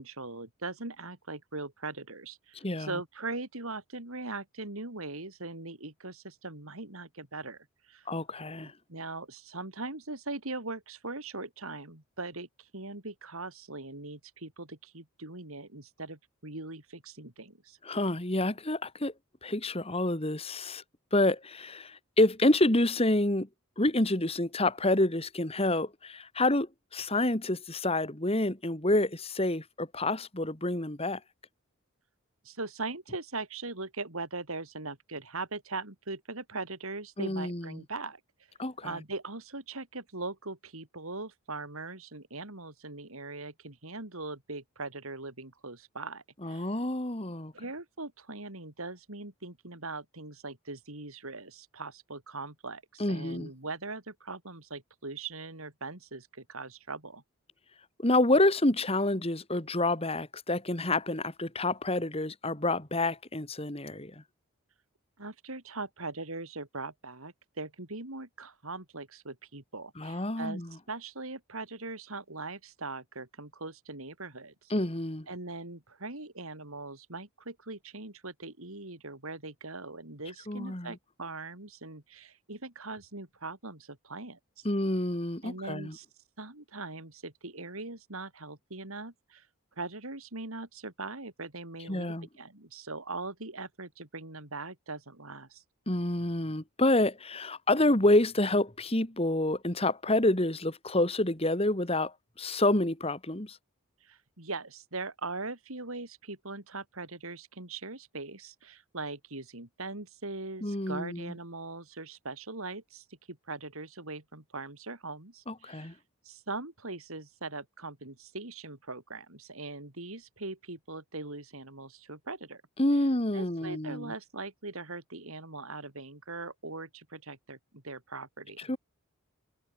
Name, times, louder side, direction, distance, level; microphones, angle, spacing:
voice 1, 0.0-8.1 8.9-17.8 32.4-38.6 38.8-46.8 47.5-57.2 65.2-74.7 75.3-84.7 85.4-89.5 89.8-95.6 104.0-122.6 122.9-128.8, right 3 dB, 75° right, 4.2 m, -41 dB
voice 2, 8.1-8.7 17.8-19.1 19.4-20.8 21.1-23.5 23.8-31.2 37.2-37.8 38.6-38.9 46.4-47.5 53.0-53.5 58.0-64.1 70.0-70.7 74.7-75.3 80.5-80.9 84.6-85.9 91.9-92.3 95.9-103.6 110.6-111.3 115.5-115.9 122.8-124.1 128.7-128.8, left 1 dB, 25° left, 2.0 m, -28 dB
head